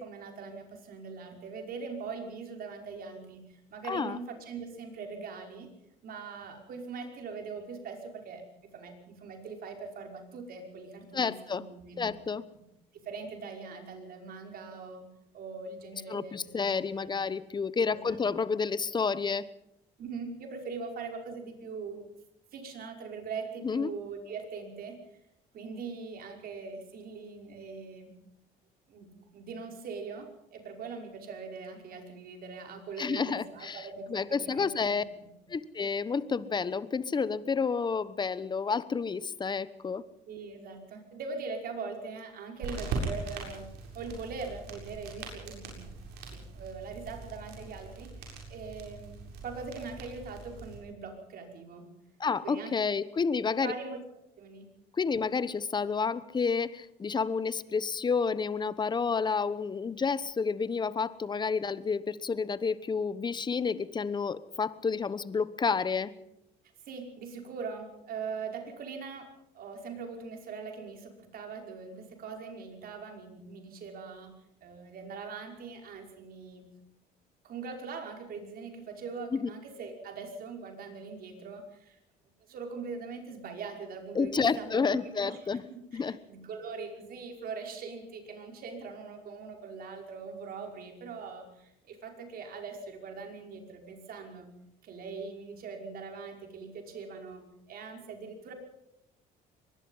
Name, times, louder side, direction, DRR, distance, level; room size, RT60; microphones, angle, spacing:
voice 1, 0.0-5.7 6.0-8.4 8.7-12.2 12.9-15.0 15.3-17.1 17.8-18.2 20.0-22.0 22.5-25.0 25.5-28.1 28.9-34.9 40.3-43.7 43.9-45.9 46.3-49.1 49.4-51.9 52.4-52.7 53.6-54.0 54.4-54.7 66.9-69.3 69.5-74.3 74.6-76.7 77.4-82.0 82.4-94.5 94.8-98.5, right 5 dB, 60° right, 3 dB, 5.4 m, -42 dB
voice 2, 3.9-4.2 11.1-11.7 12.0-12.4 16.1-19.5 23.6-23.9 33.0-33.8 34.1-35.0 35.5-40.0 52.2-53.7 55.0-66.1 79.3-79.5 84.1-85.7 85.9-86.2, left 5 dB, 25° left, 16 dB, 1.1 m, -30 dB
sound 1, 42.6-50.8, right 3 dB, 80° right, 7.4 m, -40 dB
23.5 x 20.5 x 5.6 m, 0.82 s
cardioid pair, 110°, 17 cm